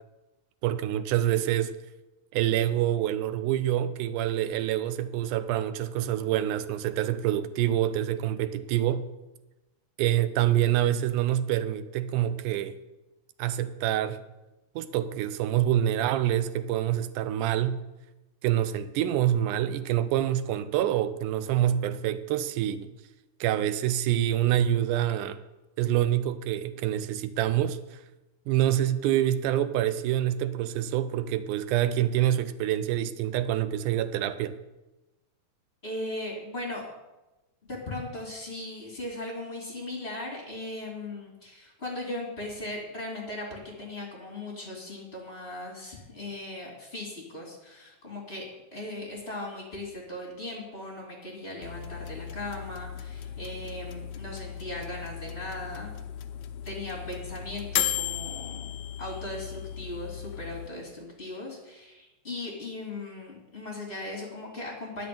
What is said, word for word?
porque muchas veces el ego o el orgullo, que igual el ego se puede usar para muchas cosas buenas, no sé, te hace productivo, te hace competitivo, eh, también a veces no nos permite como que aceptar justo que somos vulnerables, que podemos estar mal, que nos sentimos mal y que no podemos con todo, o que no somos perfectos y que a veces sí una ayuda es lo único que, que necesitamos. No sé si tú viviste algo parecido en este proceso, porque pues cada quien tiene su experiencia distinta cuando empieza a ir a terapia. Eh, bueno, de pronto sí, sí es algo muy similar. Em, cuando yo empecé realmente era porque tenía como muchos síntomas eh, físicos, como que eh, estaba muy triste todo el tiempo, no me quería levantar de la cama, em, no sentía ganas de nada, tenía pensamientos como autodestructivos, súper autodestructivos. Y, y, mm, más allá de eso, como que acompañé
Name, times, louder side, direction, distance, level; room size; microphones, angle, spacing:
voice 1, 0.6-1.7 2.3-9.1 10.0-12.8 13.4-14.2 14.8-17.8 18.4-22.9 23.4-25.4 25.8-27.8 28.5-34.6, right 12 dB, 90° right, 2.1 m, -26 dB
voice 2, 35.8-36.9 37.6-55.9 56.6-58.7 59.0-65.1, left 2 dB, 20° left, 2.7 m, -38 dB
sound 1, 51.6-60.7, left 11 dB, 85° left, 1.3 m, -36 dB
11.0 x 6.0 x 8.6 m
omnidirectional pair, 3.5 m